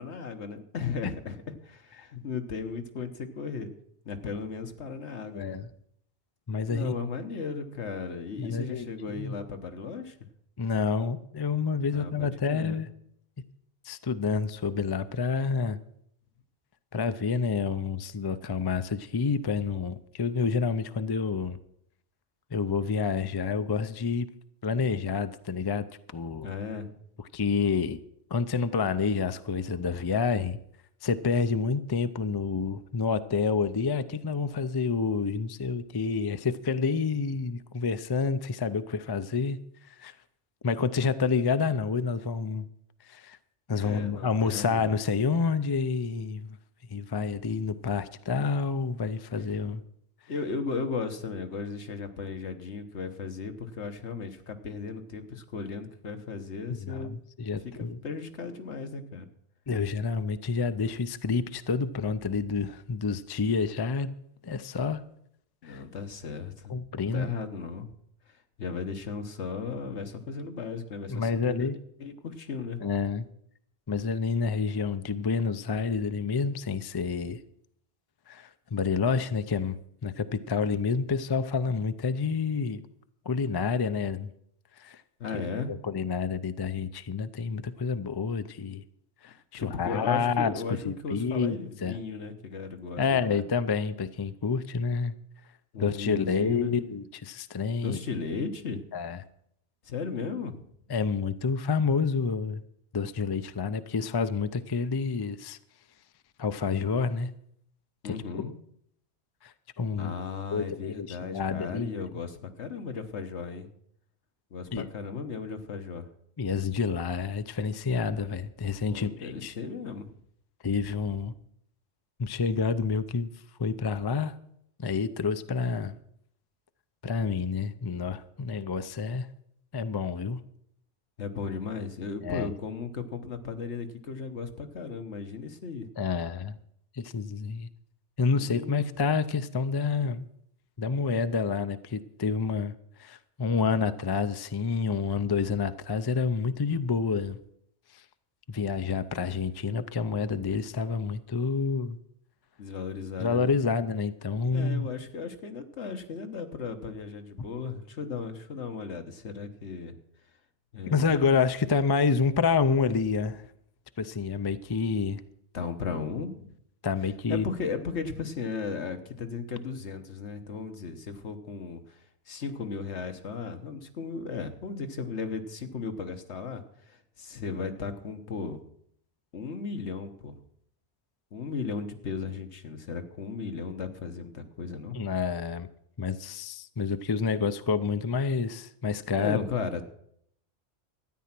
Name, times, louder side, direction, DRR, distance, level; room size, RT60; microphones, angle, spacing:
voice 1, 0.0-3.7 4.0-5.6 6.7-10.1 11.9-12.8 26.4-27.0 43.8-44.9 50.3-57.1 57.8-59.3 65.6-66.7 67.1-67.9 68.6-71.7 72.0-72.8 85.2-85.7 89.5-93.4 95.7-96.7 97.8-98.8 99.8-100.7 108.0-108.5 110.0-113.7 114.5-116.1 118.9-120.1 131.2-135.9 138.4-138.9 152.6-153.5 154.5-159.9 160.7-161.3 165.5-166.5 167.3-178.6 179.3-180.4 181.3-185.0 189.2-189.8, left 5 dB, 75° left, 7 dB, 1.4 m, -36 dB
voice 2, 5.3-5.7 6.5-7.0 8.4-9.4 10.6-12.9 13.8-15.8 16.9-21.6 22.5-24.3 24.6-25.9 26.1-26.5 27.3-28.0 28.3-30.6 31.0-39.6 40.0-40.1 40.6-42.7 43.1-43.4 43.7-46.5 46.9-49.8 56.7-58.0 59.7-64.1 64.4-65.0 65.6-65.8 66.7-67.3 71.1-71.8 72.8-73.3 73.9-77.4 78.3-79.8 80.0-82.8 83.3-84.3 84.8-85.0 85.7-88.8 89.2-92.0 93.0-95.2 95.8-98.0 98.9-99.2 100.9-102.6 102.9-105.6 106.4-107.3 108.3-108.5 109.4-110.1 110.5-112.0 114.7-114.9 116.4-119.5 120.6-121.3 122.2-123.3 123.6-124.3 124.8-126.0 127.0-129.3 129.7-130.4 132.2-132.5 136.0-136.6 136.9-137.7 138.2-140.3 140.8-142.7 143.0-147.4 148.5-152.0 153.2-154.9 160.9-163.4 164.0-165.2 166.8-167.4 184.9-185.7 186.0-189.4, left 5 dB, 35° left, 12 dB, 0.4 m, -28 dB
13.0 x 9.6 x 5.9 m, 0.70 s
omnidirectional pair, 1.2 m